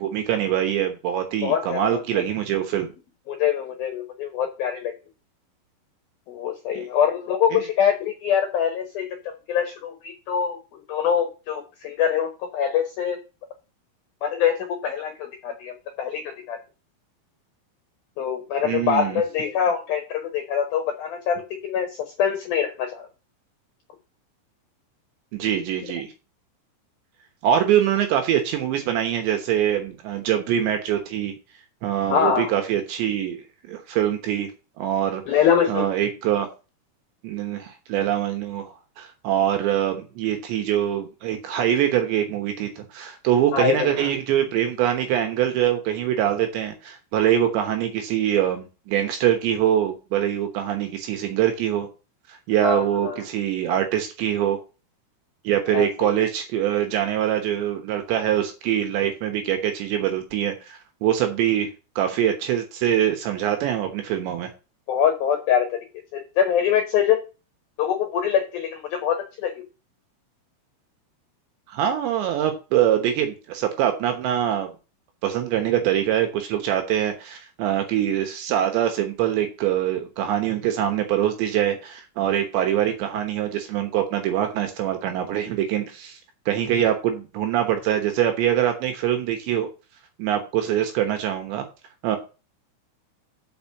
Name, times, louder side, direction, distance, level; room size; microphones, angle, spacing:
voice 1, 0.0-2.9 6.8-6.9 7.5-7.6 18.6-19.2 25.3-26.1 27.4-31.3 31.8-34.5 34.8-35.2 35.7-36.5 37.2-51.9 52.3-54.6 55.4-61.7 62.0-64.5 71.7-74.7 75.2-86.2 86.5-89.7 90.2-91.6 92.0-92.2, right 10 dB, 70° right, 3.0 m, -24 dB
voice 2, 1.4-2.2 3.3-4.9 6.3-13.2 14.2-16.6 18.2-23.1 25.4-25.5 32.1-32.5 35.3-35.9 43.5-44.1 52.6-53.2 55.7-56.2 64.9-65.8 66.1-67.2 67.8-69.6, left 8 dB, 70° left, 2.3 m, -24 dB
6.1 x 6.0 x 7.1 m
omnidirectional pair, 5.9 m